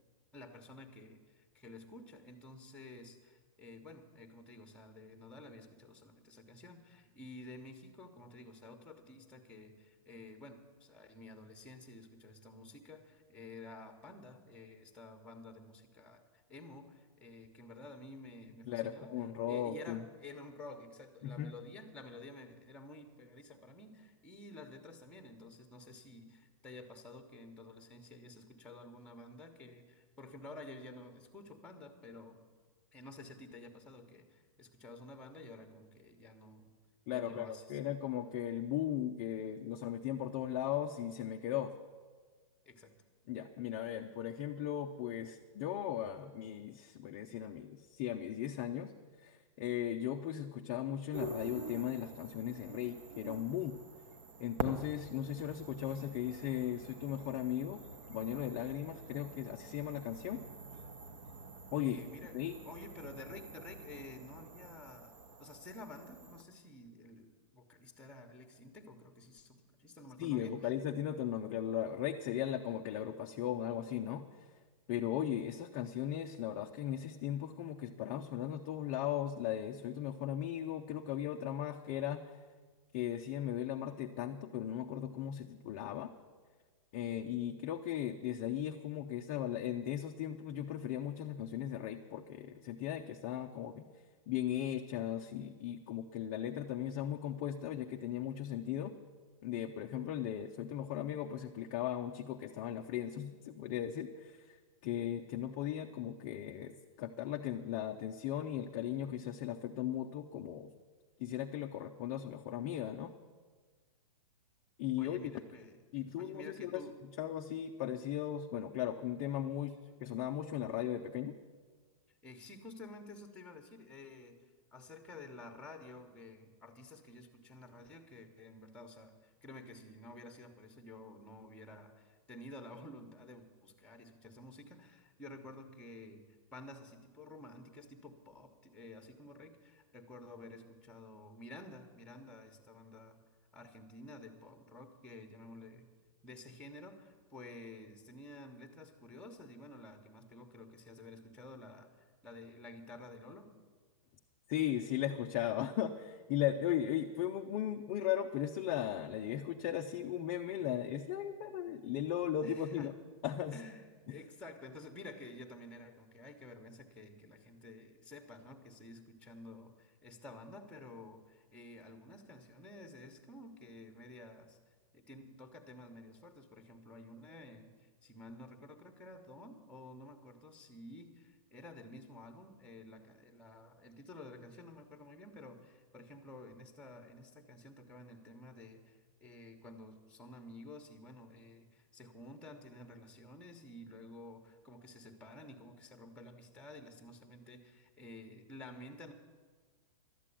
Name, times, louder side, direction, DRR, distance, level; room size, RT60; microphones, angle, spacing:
voice 1, 0.3-16.2 16.5-19.1 19.5-32.4 32.9-36.6 37.1-37.8 42.6-42.9 61.8-62.4 62.6-70.7 115.0-115.7 116.2-117.0 119.8-120.0 122.2-124.4 124.7-136.2 136.5-143.2 143.5-145.9 146.2-153.5 162.4-162.9 163.5-174.6 174.9-177.7 178.0-199.1, left 2 dB, 5° left, 6 dB, 1.1 m, -52 dB
voice 2, 18.7-20.0 21.2-21.5 37.1-41.7 43.3-48.9 49.2-53.7 54.4-57.8 58.1-60.4 61.7-62.0 62.3-62.6 70.2-74.6 74.9-82.4 82.9-86.1 86.9-93.9 94.3-98.9 99.4-110.7 111.2-113.1 114.8-115.3 115.9-116.9 117.2-121.3 154.5-162.9 163.2-163.6 164.1-164.2, left 11 dB, 25° left, 4 dB, 0.4 m, -37 dB
sound 1, 51.1-66.4, right 3 dB, 55° right, 1.2 m, -47 dB
12.5 x 7.5 x 10.0 m, 1.5 s
hypercardioid pair, 165°, 19 cm